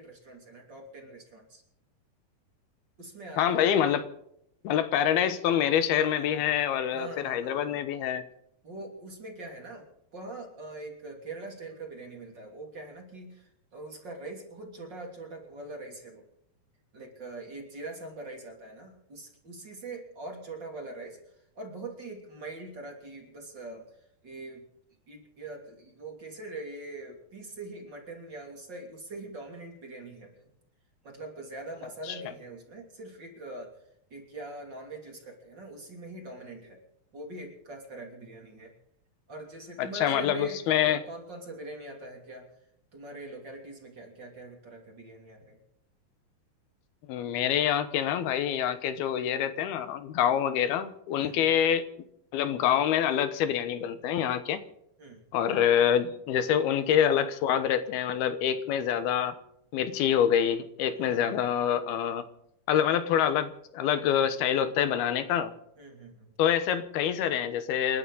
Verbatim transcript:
Restaurants है ना, top ten restaurants उसमें हाँ भाई, मतलब मतलब पैराडाइज तो मेरे शहर में भी है और फिर हाँ, हैदराबाद में भी है। वो उसमें क्या है ना, वहाँ अ, एक केरला स्टाइल का बिरयानी मिलता है। वो क्या है ना कि अ, उसका राइस बहुत छोटा छोटा वाला राइस है वो, लाइक एक जीरा सांबर राइस आता है ना, उस उसी से और छोटा वाला राइस, और बहुत ही एक माइल्ड तरह की बस अ, ये इट- या- वो कैसे ये पीस से ही मटन या उससे उससे ही डोमिनेंट बिरयानी है। मतलब ज्यादा मसाला अच्छा। नहीं है उसमें, सिर्फ एक अ, एक क्या नॉनवेज यूज करते हैं ना, उसी में ही डोमिनेंट है। वो भी एक खास तरह की बिरयानी है। और जैसे तुम्हारे अच्छा शहर मतलब में क्या उसमें कौन कौन सा बिरयानी आता है क्या, तुम्हारे लोकेलिटीज में क्या क्या क्या तरह का बिरयानी आता है? मेरे यहाँ के ना भाई, यहाँ के जो ये रहते हैं ना गांव वगैरह, उनके हम्म मतलब गांव में अलग से बिरयानी बनते हैं यहाँ के। हम्म और अ, जैसे उनके अलग स्वाद रहते हैं, मतलब एक में ज्यादा मिर्ची हो गई, एक में हम्म ज्यादा अ, अलग मतलब थोड़ा अलग अलग स्टाइल होता है बनाने का। हम्म हम्म हम्म तो ऐसे कई सारे हैं, जैसे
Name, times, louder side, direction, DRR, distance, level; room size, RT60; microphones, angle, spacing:
voice 1, 0.0-1.6 3.0-3.7 5.9-6.4 6.9-7.8 8.6-9.9 10.1-16.2 16.9-21.2 21.5-23.8 24.2-24.6 25.1-30.4 31.0-33.7 34.1-36.8 37.1-38.7 39.3-40.6 40.8-42.5 42.9-45.6 51.2-51.5 55.0-55.2 61.0-61.4 65.8-66.3, right 2 dB, 30° right, 1 dB, 3.2 m, -43 dB
voice 2, 3.4-4.1 4.6-8.2 32.1-32.2 39.8-41.0 47.1-51.8 52.3-54.6 55.3-59.3 59.7-62.2 62.7-65.5 66.4-68.0, left 9 dB, 85° left, 11 dB, 3.1 m, -26 dB
28.5 x 12.0 x 4.1 m, 0.74 s
omnidirectional pair, 4.4 m